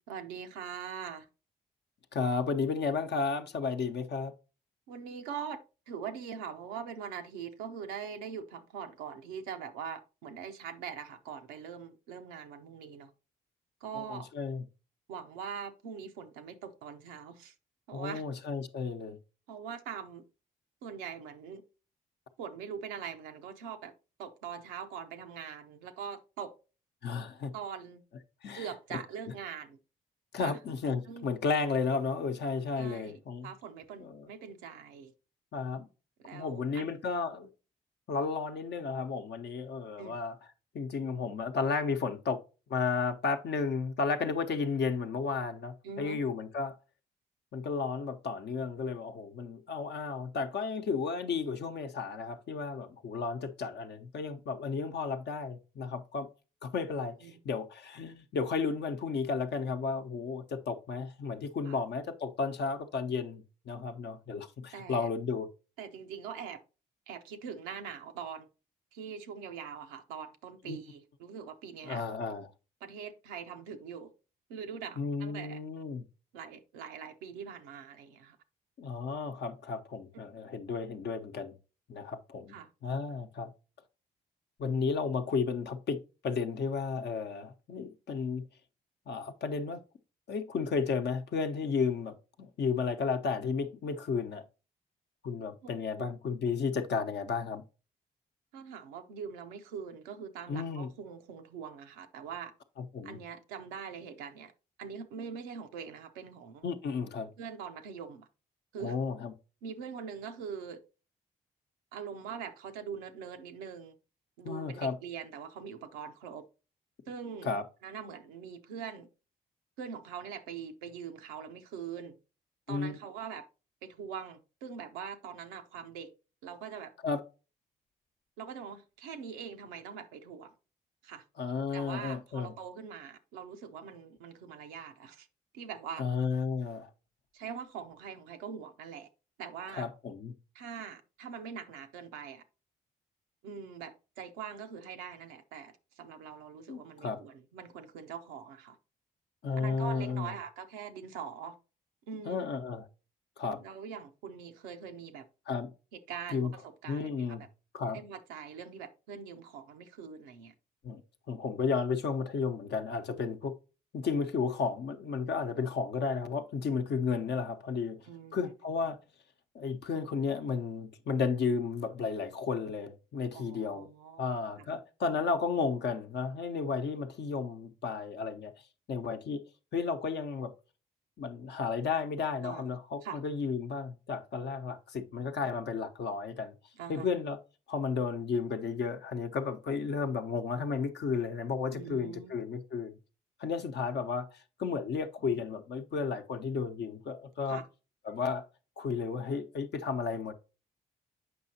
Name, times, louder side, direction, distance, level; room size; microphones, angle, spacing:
voice 1, 0.1-1.3 4.9-13.1 13.8-14.3 15.1-17.5 17.9-18.2 19.5-20.3 20.8-21.6 22.4-23.9 24.2-26.5 27.5-28.0 28.5-29.8 30.4-30.6 31.1-31.3 32.8-35.1 36.2-37.0 40.0-40.2 45.8-46.2 57.2-57.4 61.7-61.8 64.7-65.1 65.8-66.6 67.1-68.5 68.9-72.0 72.8-74.1 74.5-75.6 76.3-78.4 82.5-82.7 95.6-95.7 96.0-96.1 98.5-102.5 103.0-104.5 104.8-106.7 107.4-108.3 108.7-109.0 109.6-110.8 111.9-114.0 114.4-116.4 117.1-117.5 117.8-119.1 119.8-122.2 122.7-123.5 123.8-126.1 126.4-126.9 128.4-130.5 131.0-131.2 131.7-135.3 135.5-136.1 137.3-139.1 139.4-139.9 140.5-142.4 143.4-148.8 149.6-151.6 152.1-152.5 153.6-155.3 155.9-157.4 157.9-160.5 168.1-168.5 173.3-174.2 174.6-174.7 182.4-182.7 183.0-183.2 186.7-187.1 191.7-192.4 197.5-197.7, right 7 dB, 85° right, 0.7 m, -43 dB
voice 2, 2.1-4.3 14.1-14.6 17.9-19.2 27.0-27.5 28.4-28.7 30.3-33.5 34.0-34.3 35.5-35.9 36.3-37.5 38.1-40.3 40.7-42.4 42.7-46.8 47.5-56.3 56.6-65.5 70.7-70.8 71.8-72.5 75.0-76.0 78.8-81.5 81.9-83.5 84.6-88.4 89.1-89.8 90.3-94.4 95.2-97.6 100.5-100.9 102.8-103.2 106.6-107.3 108.8-109.3 114.4-114.9 117.4-117.6 122.7-123.0 127.0-127.2 131.4-132.5 136.0-136.9 139.7-140.3 146.7-147.2 149.4-150.3 152.3-152.9 153.4-153.6 155.5-155.7 156.3-156.5 156.9-157.4 157.7-158.0 160.8-161.0 161.3-163.5 163.9-168.0 168.3-169.0 169.5-173.9 174.2-178.5 178.9-179.4 179.7-180.5 181.2-186.5 186.9-187.4 187.7-193.0 193.4-197.6 198.0-198.5 198.8-200.3, left 5 dB, 60° left, 0.8 m, -33 dB
7.8 x 5.6 x 2.8 m
hypercardioid pair, 40°, 20 cm